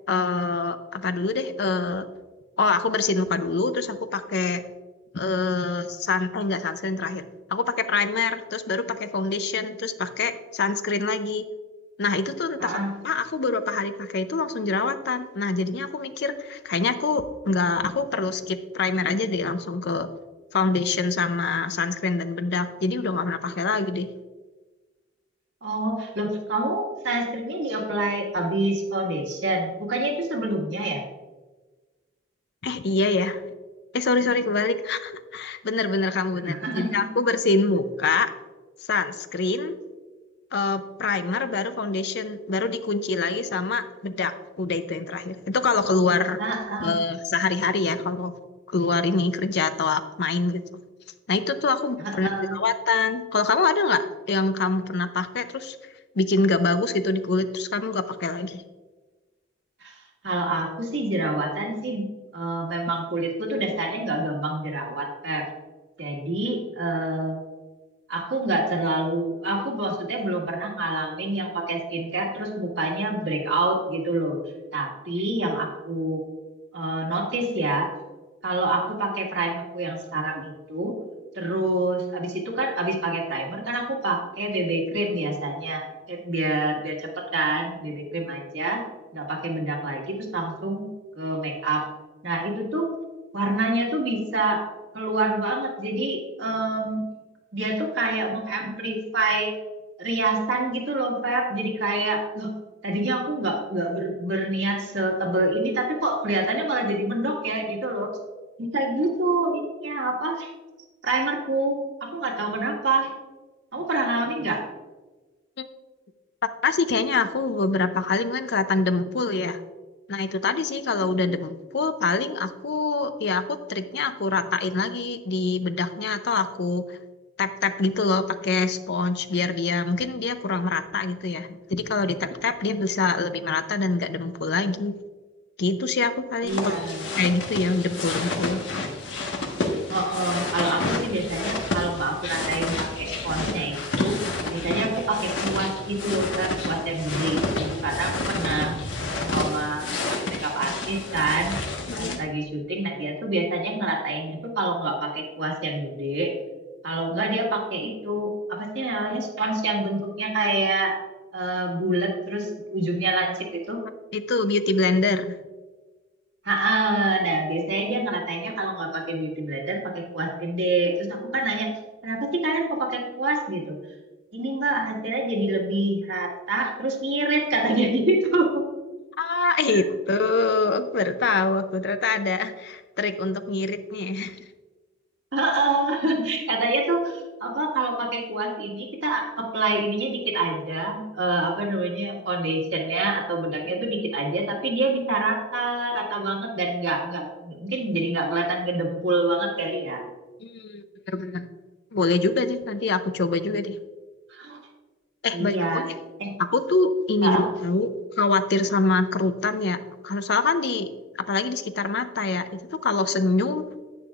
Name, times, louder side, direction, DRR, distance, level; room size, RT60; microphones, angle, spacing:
voice 1, 0.1-2.1 2.6-4.6 5.1-7.2 7.5-11.4 12.0-20.1 20.5-24.1 32.6-33.4 33.9-38.3 38.9-39.8 40.5-46.4 46.8-48.3 48.7-50.8 51.3-55.8 56.2-58.6 115.6-115.7 116.6-119.6 120.1-126.8 127.4-135.0 135.6-136.8 137.2-138.6 151.9-152.2 164.1-165.4 179.2-184.4 200.4-200.8 201.1-201.5 201.9-203.8 205.2-205.9 206.4-209.8 210.0-210.9 211.2-213.6, left 4 dB, 60° left, 11 dB, 0.6 m, -25 dB
voice 2, 12.6-13.0 25.6-31.0 36.5-37.0 46.4-47.0 52.0-52.6 59.8-59.9 60.2-62.1 62.3-65.5 66.0-67.4 68.1-74.4 74.7-76.2 76.7-77.9 78.4-81.0 81.3-88.9 89.1-90.9 91.2-91.8 92.2-92.9 93.3-94.7 94.9-97.0 97.5-99.5 100.0-102.5 102.8-108.1 108.6-110.5 111.0-113.1 113.7-114.6 121.0-121.4 136.4-137.1 139.9-151.5 152.0-156.3 156.8-161.0 161.3-163.8 166.4-171.7 172.0-173.8 174.3-178.6 179.7-179.9 185.3-200.0 204.3-204.6 205.3-205.9 206.2-206.4 207.2-207.5, right 2 dB, 70° right, 0 dB, 1.8 m, -26 dB
sound 1, 136.5-152.2, left 2 dB, 85° left, 1.3 m, -30 dB
10.5 x 8.7 x 2.4 m, 1.3 s
head